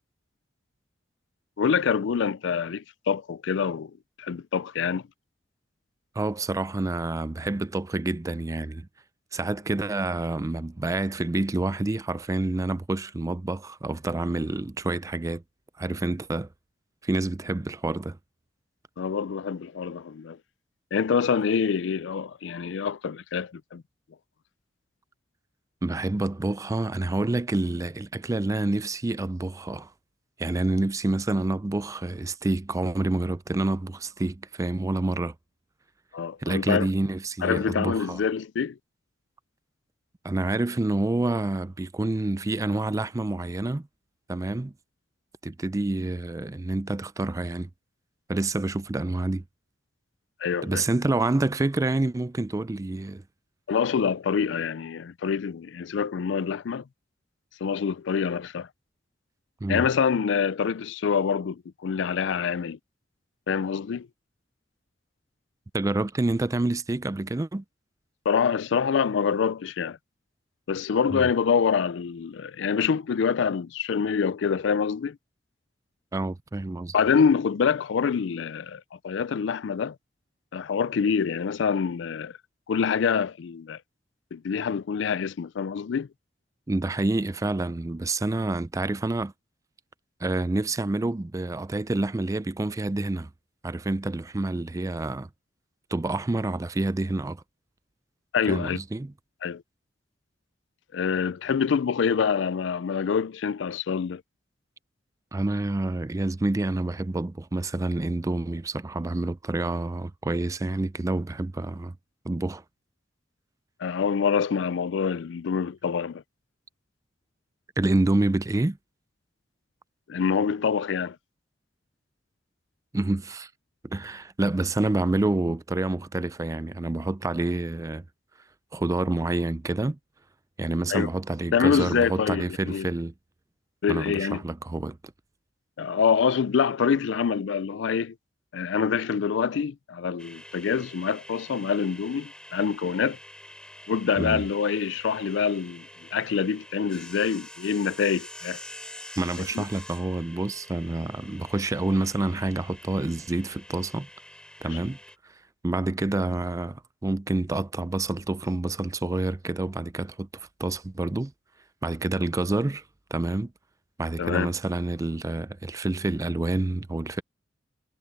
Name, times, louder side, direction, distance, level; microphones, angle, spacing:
voice 1, 1.6-3.9 4.2-5.0 19.0-20.4 20.9-23.8 36.1-36.9 37.4-38.8 50.4-50.8 53.7-56.8 57.6-58.7 59.7-62.8 63.5-64.1 68.3-70.0 70.7-75.2 76.9-80.0 80.5-82.3 82.7-83.8 84.3-86.1 98.3-98.8 99.4-99.6 100.9-104.2 113.8-116.2 120.1-121.2 130.9-131.1 131.5-132.9 133.8-134.4 135.8-138.1 138.5-143.2 143.9-148.6 149.4-149.6 154.7-154.8 164.2-164.5, left 6 dB, 75° left, 0.4 m, -26 dB
voice 2, 6.2-8.9 9.3-15.4 15.8-16.5 17.0-18.2 25.8-29.9 30.4-35.3 36.4-38.2 40.2-43.9 44.3-44.7 45.4-47.7 48.3-49.4 50.6-53.2 59.6-59.8 65.7-67.6 71.1-71.3 76.1-76.9 86.7-89.3 90.2-93.3 93.6-95.3 95.9-97.4 98.5-99.1 105.3-112.0 112.2-112.6 117.8-118.8 122.9-123.5 123.8-128.0 128.7-130.0 130.6-133.1 133.9-135.0 144.2-144.4 149.2-154.1 154.6-155.0 155.2-155.4 155.6-161.3 161.8-162.8 163.1-163.5 164.0-167.2, right 2 dB, 15° right, 0.4 m, -28 dB
sound 1, 140.2-155.2, left 1 dB, 5° left, 4.5 m, -46 dB
head